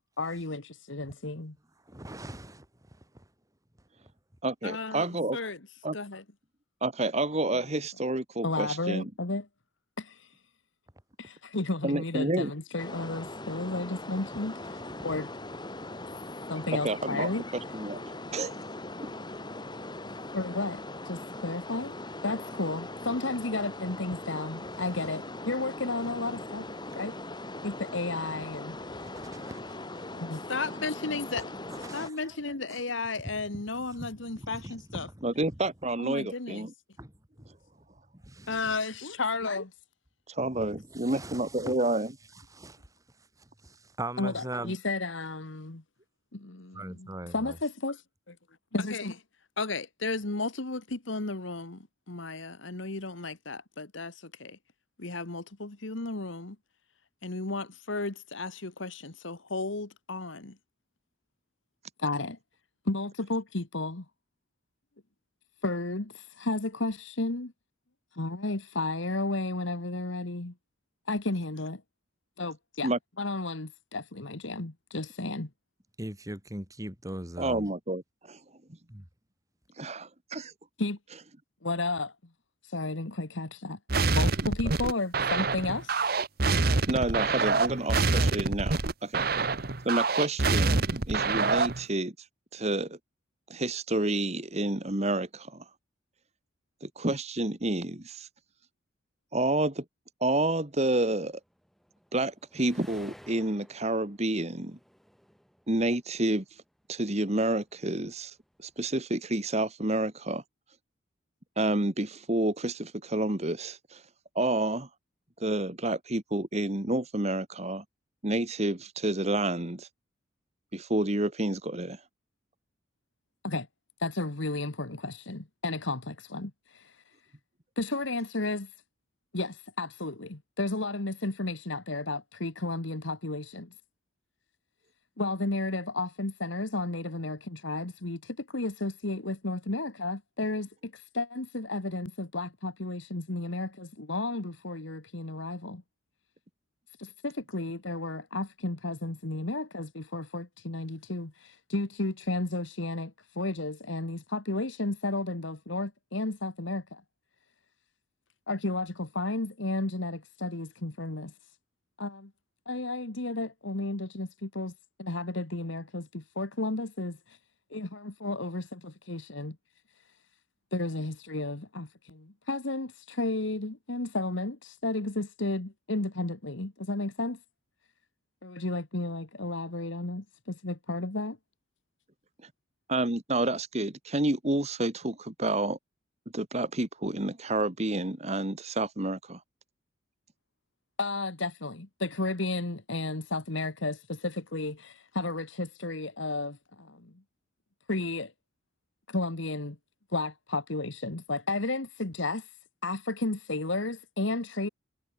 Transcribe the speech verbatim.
are you interested in seeing? Okay, um, I got. A, I, go ahead. Okay, I got a historical Elaborate question. A bit. You want me to demonstrate one of those skills I just mentioned, or something okay, else entirely? Or what? Just clarify. That's cool. Sometimes you gotta pin things down. I get it. You're working on a lot of stuff, right? With the A I and stop mentioning the stop mentioning the A I. And no, I'm not doing fashion stuff. No, there's background noise. Oh my goodness. Uh, it's Charlo. Charlo, you're messing up the A I. I'm Hold on. You said um. Sorry, sorry. Thomas, I suppose. Okay. Okay. There's multiple people in the room, Maya. I know you don't like that, but that's okay. We have multiple people in the room, and we want Ferds to ask you a question. So hold on. Got it. Multiple people. Ferds has a question. All right, fire away whenever they're ready. I can handle it. Oh, yeah. My- One-on-one's definitely my jam. Just saying. If you can keep those... Um... Oh, my God. Keep... What up? Sorry, I didn't quite catch that. Multiple people or something else? No, no, hold on. I'm going to ask a question now. Okay. So my question is related to history in America. The question is, are the are the black people in the Caribbean native to the Americas, specifically South America, um, before Christopher Columbus? Are the black people in North America native to the land before the Europeans got there? Okay, that's a really important question and a complex one. The short answer is yes, absolutely. There's a lot of misinformation out there about pre-Columbian populations. While the narrative often centers on Native American tribes we typically associate with North America, there is extensive evidence of black populations in the Americas long before European arrival. Specifically, there were African presence in the Americas before fourteen ninety-two due to transoceanic voyages, and these populations settled in both North and South America. Archaeological finds and genetic studies confirm this. Um, the idea that only indigenous peoples inhabited the Americas before Columbus is a harmful oversimplification. There is a history of African presence, trade, and settlement that existed independently. Does that make sense? Or would you like me to like elaborate on a specific part of that? Um, no, that's good. Can you also talk about the black people in the Caribbean and South America? Uh, definitely. The Caribbean and South America specifically have a rich history of um, pre-Columbian black populations. Like evidence suggests African sailors and trade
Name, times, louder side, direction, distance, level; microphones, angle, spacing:
voice 1, 0.2-1.6 4.6-5.1 5.3-5.6 5.9-6.2 8.4-9.5 10.0-10.1 11.2-14.6 15.0-15.3 16.5-17.4 20.3-20.8 21.1-22.0 22.2-26.7 27.0-27.1 27.6-28.8 30.1-31.5 31.9-35.1 36.0-36.7 38.5-39.7 41.6-41.8 44.2-45.8 46.3-48.0 48.3-48.4 48.7-49.2 49.6-54.6 55.0-56.6 57.2-60.6 62.0-62.4 62.8-64.0 65.6-67.5 68.2-70.5 71.1-71.8 72.4-75.5 80.8-81.0 81.6-82.1 82.7-83.8 84.1-86.0 123.4-123.7 124.0-126.8 127.8-128.7 129.3-133.7 135.2-145.8 147.0-157.0 158.5-161.3 162.0-162.3 162.7-164.7 165.0-167.2 167.7-169.6 170.7-177.4 178.4-181.4 191.0-197.2 197.9-198.3 199.1-199.8 200.1-202.4 202.8-204.7, left 2 dB, 75° left, 1.7 m, -33 dB
voice 2, 1.9-2.7 3.1-3.2 14.7-14.8 15.8-16.1 16.3-16.5 26.9-27.1 29.0-30.1 31.7-32.4 32.7-32.8 34.0-35.3 37.0-37.1 37.4-37.5 38.2-38.8 40.5-41.8 42.5-42.8 43.4-44.8 46.7-47.6 76.0-77.7 78.9-79.0, right 1 dB, 15° right, 2.8 m, -41 dB
voice 3, 4.4-5.4 5.8-6.0 6.8-9.1 11.8-12.5 16.8-17.3 17.7-18.0 18.3-18.5 19.0-19.1 35.2-36.7 40.3-42.1 72.8-73.0 77.4-78.0 78.3-78.4 79.8-80.5 86.9-89.3 89.8-92.1 92.5-93.0 93.5-95.6 96.8-98.3 99.3-99.8 100.2-101.4 102.1-104.8 105.7-106.4 106.9-108.3 108.6-110.4 111.6-114.0 114.4-114.9 115.4-117.8 118.2-119.9 120.7-122.0 182.9-185.8 186.3-189.4, right 2 dB, 35° right, 2.1 m, -29 dB
sound 1, 12.8-32.1, left 2 dB, 20° left, 2.7 m, -40 dB
sound 2, 83.9-91.8, right 3 dB, 50° right, 1.2 m, -26 dB
sound 3, 101.2-106.8 107.1-108.9, equal, ahead, 5.8 m, -55 dB
head